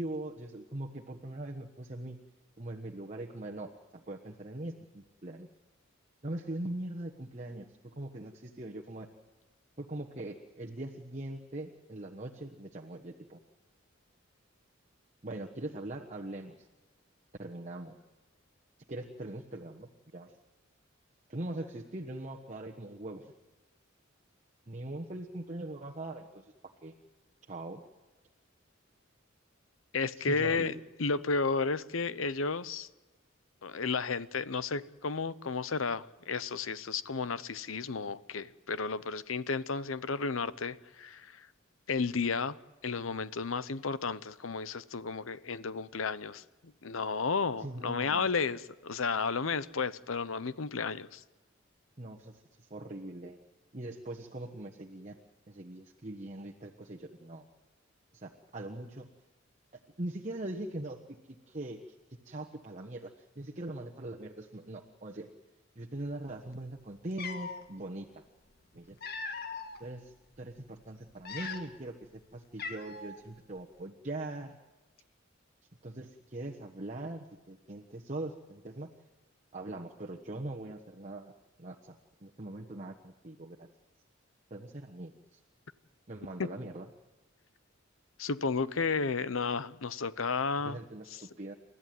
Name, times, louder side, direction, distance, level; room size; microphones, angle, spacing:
voice 1, 0.0-2.2 2.6-5.5 6.2-9.1 9.8-13.4 15.2-16.7 17.4-17.9 18.9-20.3 21.3-23.3 24.7-26.5 26.8-26.9 27.4-27.8 30.2-30.8 47.6-48.3 52.0-53.4 53.7-55.2 55.5-57.4 58.1-59.1 60.0-61.2 61.5-61.8 62.2-65.3 65.7-68.2 68.7-69.0 69.8-74.5 75.8-78.9 79.5-81.3 81.6-83.7 84.5-85.4 86.1-86.9 90.6-91.5, right 1 dB, 35° right, 1.3 m, -41 dB
voice 2, 29.9-30.7 31.0-32.9 33.6-41.5 41.9-42.6 42.8-46.4 46.8-51.2 88.2-90.8 91.1-91.2, left 4 dB, 85° left, 0.9 m, -32 dB
Cat, 66.6-66.7 67.1-67.6 68.6-69.8 70.3-70.5 71.1-71.9 72.2-72.3 72.6-73.2, left 4 dB, 50° left, 1.8 m, -40 dB
29.5 x 14.0 x 9.4 m
head